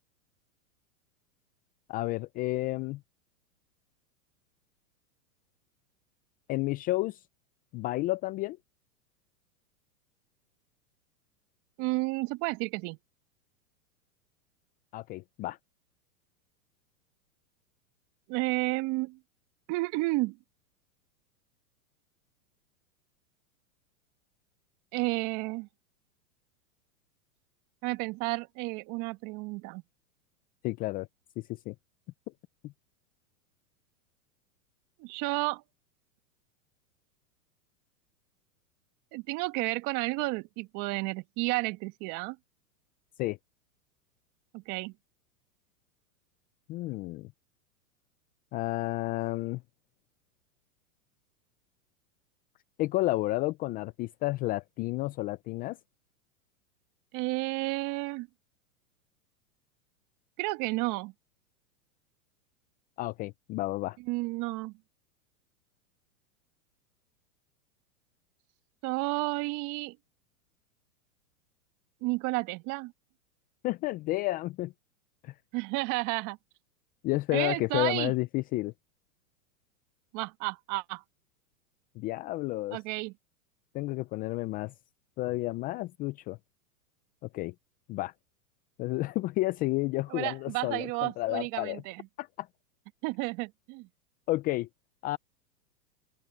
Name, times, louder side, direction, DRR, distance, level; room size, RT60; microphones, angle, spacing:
voice 1, 1.9-3.0 6.5-7.2 7.7-8.6 14.9-15.6 30.6-31.1 31.4-31.7 32.6-32.7 43.2-43.4 46.7-47.3 48.5-49.6 52.8-55.8 63.0-64.0 73.6-74.7 75.2-75.4 77.0-78.7 82.0-82.8 83.7-84.7 85.2-86.4 87.3-87.5 87.9-88.1 88.8-91.8 92.2-92.5 94.3-94.7 95.0-95.2, left 19 dB, 20° left, 0.4 m, -31 dB
voice 2, 11.8-13.0 18.3-19.2 19.7-20.4 24.9-25.7 27.8-29.8 35.0-35.6 39.1-42.4 44.5-44.9 57.1-58.3 60.4-61.1 64.1-64.7 68.8-70.0 72.0-72.9 75.5-76.4 77.3-78.1 80.1-81.0 82.7-83.1 90.1-92.0 93.0-93.9, right 24 dB, 40° right, 1.6 m, -31 dB
open air
hypercardioid pair, 125°, 44 cm